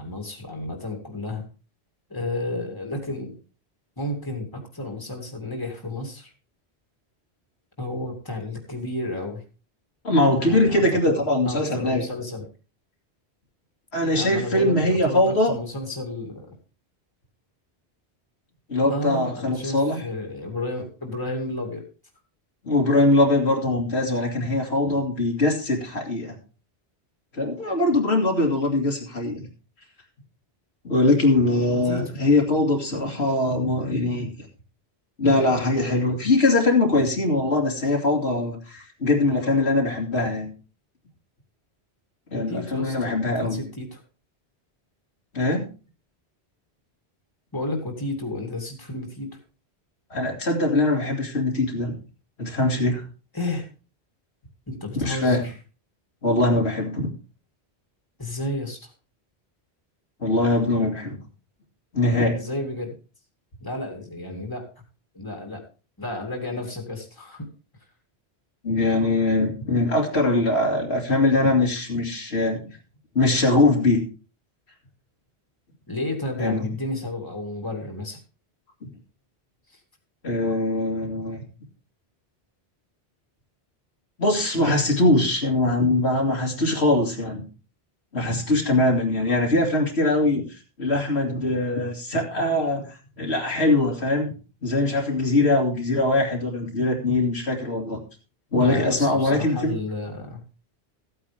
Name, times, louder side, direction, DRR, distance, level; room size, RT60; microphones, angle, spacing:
voice 1, 0.0-1.4 2.1-3.4 4.0-6.3 7.8-9.4 10.4-11.1 11.4-12.5 14.1-16.5 18.9-21.8 31.7-32.0 42.3-43.0 43.3-44.0 47.5-49.3 53.3-53.7 54.7-55.5 58.2-58.9 62.3-62.9 63.6-64.6 65.1-65.6 66.0-67.5 75.9-78.2 79.7-79.8 98.6-100.4, left 2 dB, 20° left, 2 dB, 2.5 m, -32 dB
voice 2, 10.0-12.0 13.9-15.5 18.7-20.0 22.6-26.4 27.3-29.4 30.8-34.3 35.2-40.5 42.3-43.6 45.3-45.6 50.1-51.9 52.4-53.0 55.0-55.4 56.2-57.1 60.2-61.2 61.9-62.4 68.6-72.6 73.1-74.0 76.4-76.7 78.8-78.9 80.2-81.4 84.2-87.4 88.1-90.4 90.8-94.3 94.6-98.0 98.5-99.7, left 2 dB, 75° left, 0 dB, 2.6 m, -22 dB
14.5 x 9.0 x 3.4 m, 0.34 s
omnidirectional pair, 1.1 m